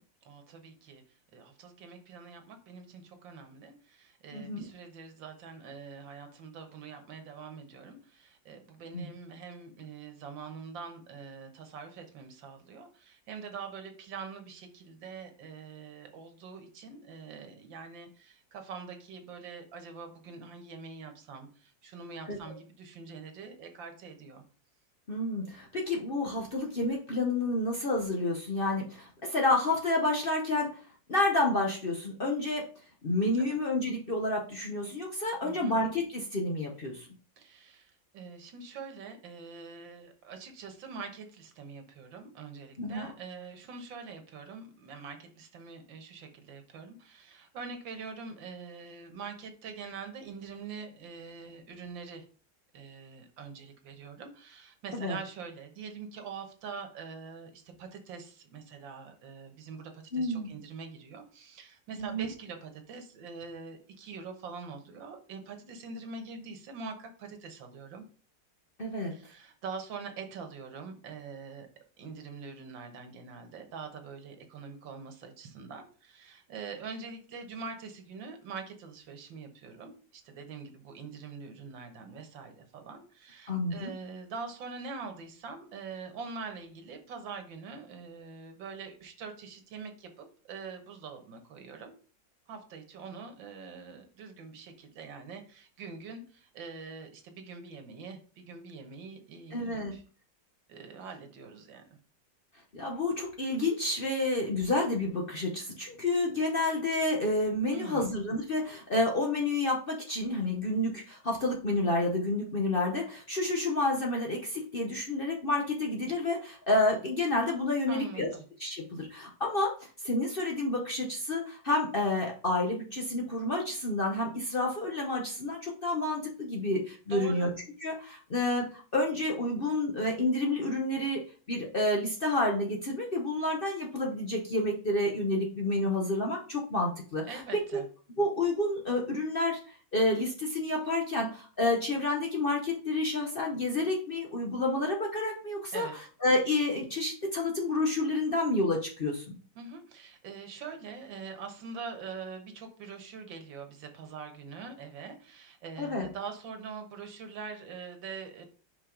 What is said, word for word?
A, tabii ki. Eee, haftalık yemek planı yapmak benim için çok önemli. Hı Eee, bir hı. süredir zaten, eee, hayatımda bunu yapmaya devam ediyorum. Eee, bu Hı hı. benim hem, eee, zamanımdan, eee, tasarruf etmemi sağlıyor hem de daha böyle planlı bir şekilde, eee, olduğu için, eee, yani, kafamdaki böyle acaba bugün hangi yemeği yapsam, şunu mu yapsam Evet. gibi düşünceleri ekarte ediyor. Hımm. Peki bu haftalık yemek planını nasıl hazırlıyorsun? Yani, mesela haftaya başlarken nereden başlıyorsun? Önce menüyü Tabii. mü öncelikli olarak düşünüyorsun yoksa Hı önce hı. market listeni mi yapıyorsun? Eee, şimdi şöyle, eee, açıkçası market listemi yapıyorum Hı öncelikle. hı. Eee, şunu şöyle yapıyorum, ya, market listemi, eee, şu şekilde yapıyorum. Örnek veriyorum, eee, markette genelde indirimli, eee, ürünleri, eee, öncelik veriyorum. Mesela Evet. şöyle, diyelim ki o hafta, eee, işte, patates mesela, eee, bizim burada patates çok Hımm. indirime giriyor. Hı Mesela beş hı. kilo patates, eee, iki euro falan oluyor. Eee, patates indirime girdiyse muhakkak patates alıyorum. Evet. Daha sonra et alıyorum, eee, indirimli ürünlerden genelde. Daha da böyle ekonomik olması açısından. Eee, öncelikle cumartesi günü market alışverişimi yapıyorum. İşte, dediğim gibi bu indirimli ürünlerden vesaire falan. Anladım. Eee, daha sonra ne aldıysam, eee, onlarla ilgili pazar günü, eee, böyle üç dört çeşit yemek yapıp, eee, buzdolabına koyuyorum. Hafta içi onu, eee, düzgün bir şekilde, yani, gün gün, eee, işte, bir gün bir yemeği, bir gün bir yemeği, iii, yiyip, Evet. eee, hallediyoruz yani. Ya, bu çok ilginç ve güzel de bir bakış açısı. Çünkü genelde, eee, menü Hımm. hazırlanır ve, eee, o menüyü yapmak için, hani, günlük, haftalık menüler ya da günlük menülerde şu, şu, şu malzemeler eksik diye düşünülerek markete gidilir ve, eee, genelde buna yönelik bir Anladım. alışveriş yapılır. Ama senin söylediğin bakış açısı hem, eee, aile bütçesini koruma açısından hem israfı önleme açısından çok daha mantıklı gibi görünüyor. Doğru. Çünkü, eee, önce uygun ve indirimli ürünleri bir, eee, liste hâline getirmek ve bunlardan yapılabilecek yemeklere yönelik bir menü hazırlamak çok mantıklı. Peki, Elbette. bu uygun, eee, ürünler, eee, listesini yaparken, eee, çevrendeki marketleri şahsen gezerek mi, uygulamalara bakarak mı yoksa, Evet. eee, iii, çeşitli tanıtım broşürlerinden mi yola çıkıyorsun? Hı hı. Eee, şöyle, eee, aslında, eee, birçok broşür geliyor bize pazar günü eve. Eee, Evet. daha sonra o broşürler eee, de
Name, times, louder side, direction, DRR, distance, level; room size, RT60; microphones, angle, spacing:
voice 1, 0.3-1.0 1.3-24.4 33.4-33.6 35.4-35.8 37.4-52.2 52.7-68.0 69.1-71.7 72.0-92.0 92.5-100.0 100.7-102.0 107.7-108.1 117.9-118.4 127.1-127.5 137.3-137.9 145.7-146.0 149.6-158.4, right 5 dB, 85° right, 6 dB, 1.9 m, -44 dB
voice 2, 4.3-4.7 8.9-9.1 22.3-22.4 25.1-30.7 31.1-32.6 33.0-37.1 42.8-43.1 54.9-55.2 60.1-60.5 62.0-62.3 68.8-69.1 83.5-83.9 99.5-99.9 102.7-118.3 118.6-127.5 127.8-128.6 128.9-131.2 131.5-137.4 137.7-137.8 138.2-149.4 155.8-156.1, left 2 dB, 45° left, 0 dB, 0.8 m, -29 dB
5.3 x 5.1 x 3.8 m, 0.39 s
omnidirectional pair, 2.0 m